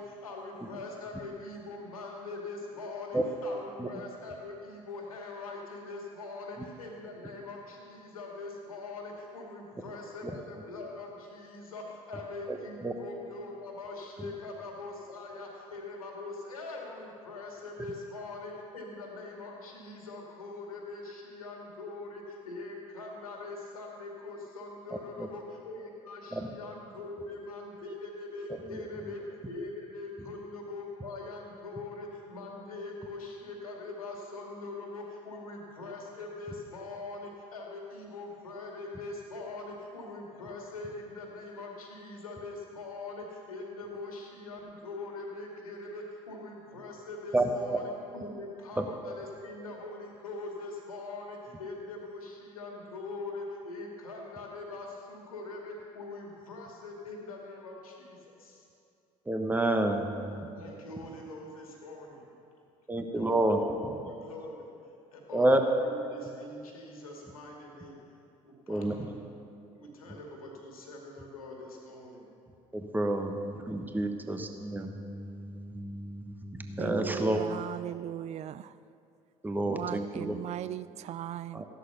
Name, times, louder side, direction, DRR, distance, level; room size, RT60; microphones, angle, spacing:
voice 1, 0.0-58.6 60.5-62.3 63.1-64.8 65.1-68.0 68.5-69.1 69.7-72.2, left 2 dB, 80° left, 0 dB, 2.3 m, -42 dB
voice 2, 59.3-60.5 62.9-64.0 65.3-65.6 68.7-69.1 72.7-77.4 79.4-80.4 81.5-81.6, right 1 dB, 10° right, 5 dB, 1.2 m, -29 dB
voice 3, 76.8-78.7 79.7-81.6, right 11 dB, 40° right, 16 dB, 0.4 m, -37 dB
15.0 x 11.5 x 5.7 m, 2.6 s
figure-of-eight pair, 60°, 18 cm